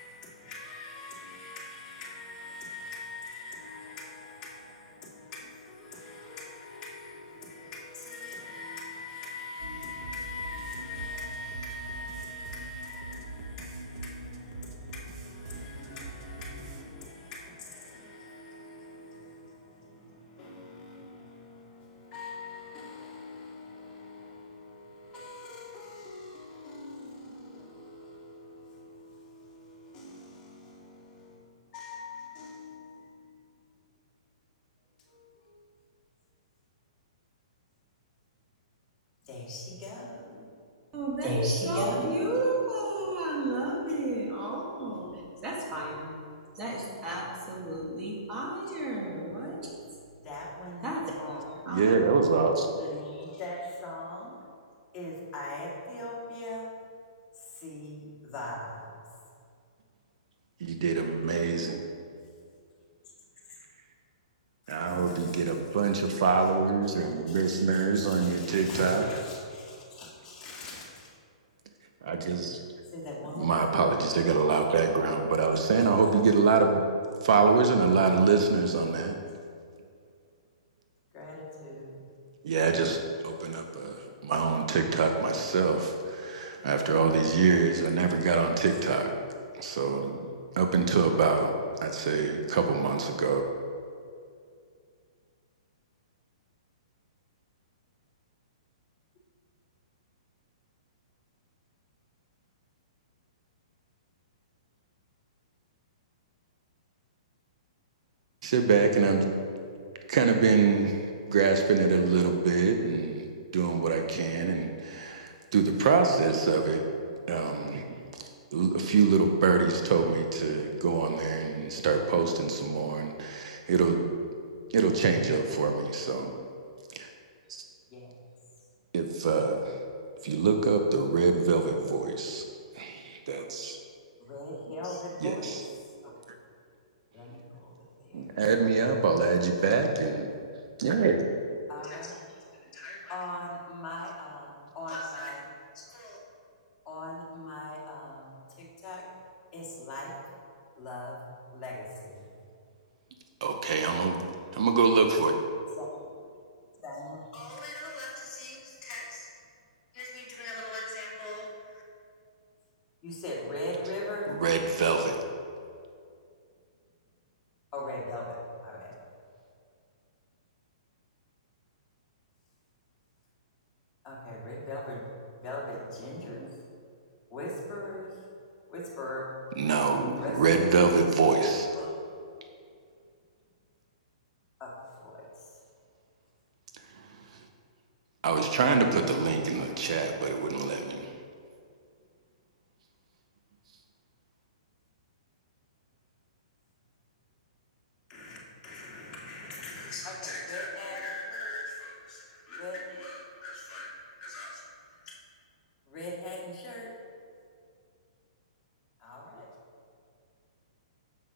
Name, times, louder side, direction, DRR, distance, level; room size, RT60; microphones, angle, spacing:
voice 1, 0.0-33.7 35.1-35.6 39.2-40.5 50.2-50.9 51.2-51.6 52.8-54.4 54.9-56.7 57.4-58.9 64.7-65.8 66.8-71.1 72.9-73.7 81.1-82.0 90.8-91.2 116.6-117.1 127.9-128.1 134.2-135.6 136.0-136.2 137.1-138.5 138.8-139.0 141.7-145.5 145.7-146.2 146.8-149.1 149.5-150.2 150.8-151.2 151.5-152.2 155.8-156.2 156.8-159.3 159.9-161.8 163.0-164.4 167.7-168.9 174.0-175.1 175.4-176.6 177.3-178.3 178.7-179.4 180.2-181.0 181.7-182.3 184.6-185.6 189.1-189.3 189.6-189.9 198.1-205.1 205.9-206.9 209.0-209.5, left 2 dB, 20° left, -5 dB, 2.1 m, -41 dB
sound 1, 9.6-16.8, right 2 dB, 45° right, 1.2 m, -42 dB
voice 2, 40.9-46.1 46.5-49.7 50.8-52.0, right 1 dB, 20° right, -3 dB, 2.0 m, -32 dB
voice 3, 51.7-52.8 60.6-61.9 64.7-69.1 72.0-72.6 73.4-76.8 77.2-79.2 82.4-83.0 83.2-89.1 89.5-90.3 90.5-91.5 91.8-93.4 108.4-109.3 110.1-116.8 117.3-124.0 124.7-126.3 126.9-127.1 127.5-127.6 128.9-129.8 130.2-132.5 132.7-133.8 135.2-135.6 138.1-140.3 140.8-141.2 153.4-154.2 154.5-155.4 164.4-165.2 179.6-181.7 186.9-187.4 188.2-191.1, right 5 dB, 65° right, 5 dB, 0.7 m, -25 dB
7.4 x 5.9 x 5.0 m, 2.3 s
hypercardioid pair, 150°, 4 cm